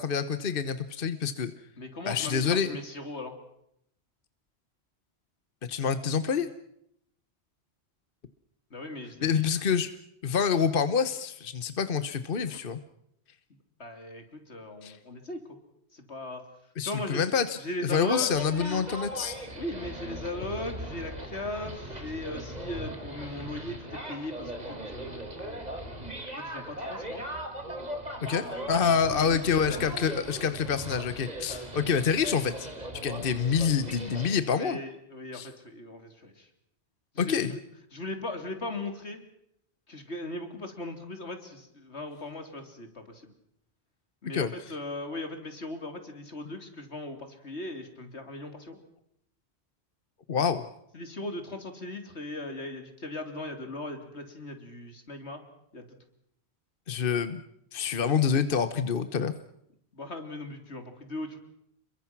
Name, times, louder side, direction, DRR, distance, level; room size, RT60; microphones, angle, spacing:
voice 1, 0.0-1.5 2.1-2.8 5.7-6.5 9.2-9.9 10.2-12.8 14.8-15.0 16.8-19.4 28.2-32.7 33.0-34.8 35.3-35.5 37.2-37.5 44.3-44.5 50.3-50.6 56.9-57.4 57.7-59.3, left 6 dB, 55° left, 12 dB, 1.2 m, -27 dB
voice 2, 1.8-3.3 8.7-9.4 12.5-12.6 13.8-15.4 15.9-16.4 16.8-17.2 17.6-18.9 19.6-25.6 26.3-27.2 28.3-29.9 34.5-36.5 37.1-37.6 37.9-39.2 39.9-43.3 44.2-48.8 50.9-55.4 55.7-56.0 59.9-61.4, left 2 dB, 85° left, 6 dB, 3.5 m, -38 dB
sound 1, 17.9-34.4, right 1 dB, 40° right, 4.1 m, -39 dB
28.5 x 22.5 x 6.0 m, 0.75 s
omnidirectional pair, 1.1 m